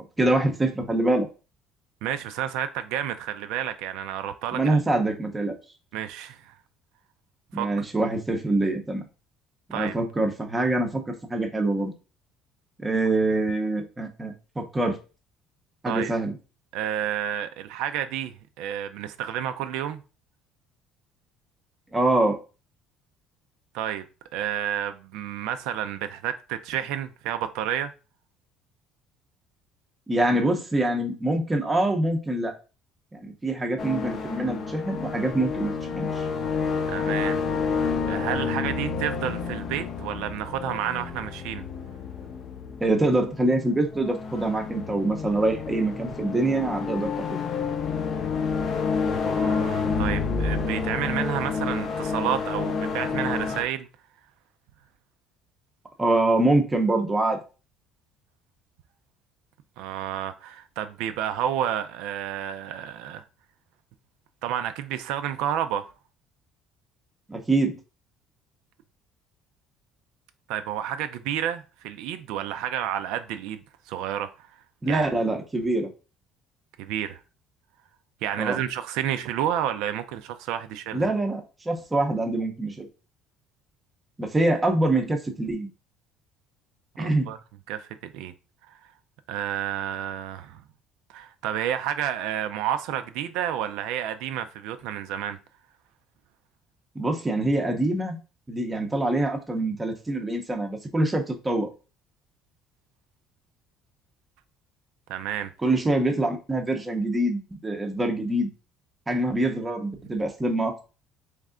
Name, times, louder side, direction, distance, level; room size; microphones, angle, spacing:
voice 1, 0.2-1.3 4.5-5.5 7.5-9.0 9.7-11.9 12.8-15.0 15.8-16.3 21.9-22.4 30.1-32.5 33.1-36.3 42.8-47.4 56.0-57.4 67.3-67.8 74.8-75.9 78.4-78.6 80.9-82.9 84.2-85.7 87.0-87.3 96.9-98.2 98.5-101.7 105.6-108.5 109.1-110.8, right 2 dB, 10° right, 0.6 m, -25 dB
voice 2, 2.0-4.8 5.9-6.6 7.5-7.9 9.7-9.9 15.8-16.1 16.7-20.0 23.7-24.0 24.3-27.9 36.9-37.4 37.7-41.6 49.2-53.9 59.8-63.2 64.4-65.9 70.5-74.5 74.9-75.1 76.8-77.2 78.2-81.1 87.0-87.4 87.7-88.3 88.7-88.8 89.3-90.6 91.1-95.4 105.1-105.5 110.0-110.1, right 10 dB, 85° right, 0.4 m, -30 dB
sound 1, 33.8-53.6, left 5 dB, 35° left, 0.5 m, -29 dB
3.6 x 3.2 x 3.7 m
cardioid pair, 180°, 0 cm